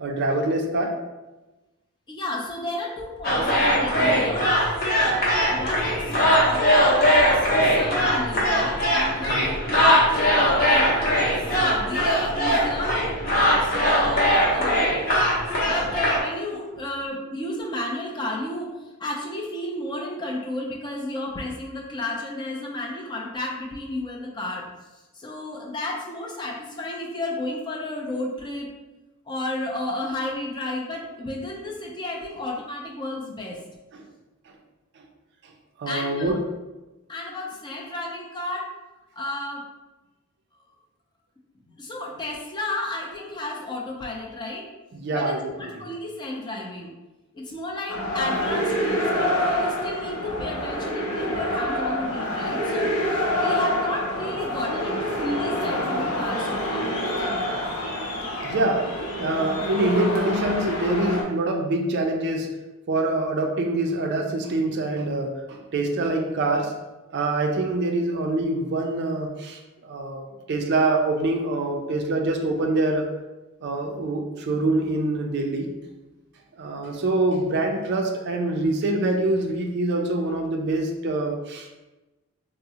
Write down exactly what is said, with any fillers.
A driverless car? Yeah, so there are two points that we can take here. One is uh, one is the that when you uh, use a manual car, you actually feel more in control because you're pressing the clutch and there is a manual contact between you and the car. So that's more satisfying if you're going for a road trip or a, a highway drive. But within the city, I think automatic works best. Uh, And uh, what? and about self-driving car, uh, so Tesla, I think, has autopilot, right? But Yeah, it's not fully self-driving. It's more like advanced use where you still need to pay attention and keep your hands on the wheel, right? So we have not really gotten into fully self-driving cars so far. What do you think? yeah. Uh, in Indian conditions, there is a lot of big challenges for uh, adopting these A D A S systems and uh, Tesla-like cars. Uh, I think there is only one uh, uh, Tesla opening. Uh, Tesla just opened their uh, showroom in Delhi. Uh, so brand trust and resale values we- is also one of the best uh,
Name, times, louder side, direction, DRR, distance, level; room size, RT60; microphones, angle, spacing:
voice 1, 0.0-0.9 9.3-9.5 15.6-15.7 33.9-34.0 35.0-35.1 35.8-36.4 44.9-45.9 58.4-62.5 62.9-66.7 67.1-73.1 73.6-75.7 76.6-81.8, right 2 dB, 50° right, 2 dB, 0.4 m, -25 dB
voice 2, 2.1-9.4 9.8-13.0 13.6-15.2 15.6-18.7 19.0-24.6 25.1-28.7 29.3-33.6 35.9-36.3 37.1-38.7 39.2-39.6 41.7-44.7 45.1-45.3 45.6-46.9 47.3-56.9, left 1 dB, 20° left, -1 dB, 0.4 m, -32 dB
sound 1, 3.2-16.2, equal, 45° left, 0.8 m, -21 dB
sound 2, 47.9-61.2, left 1 dB, 85° left, 0.6 m, -27 dB
3.5 x 2.0 x 2.7 m, 1.1 s
head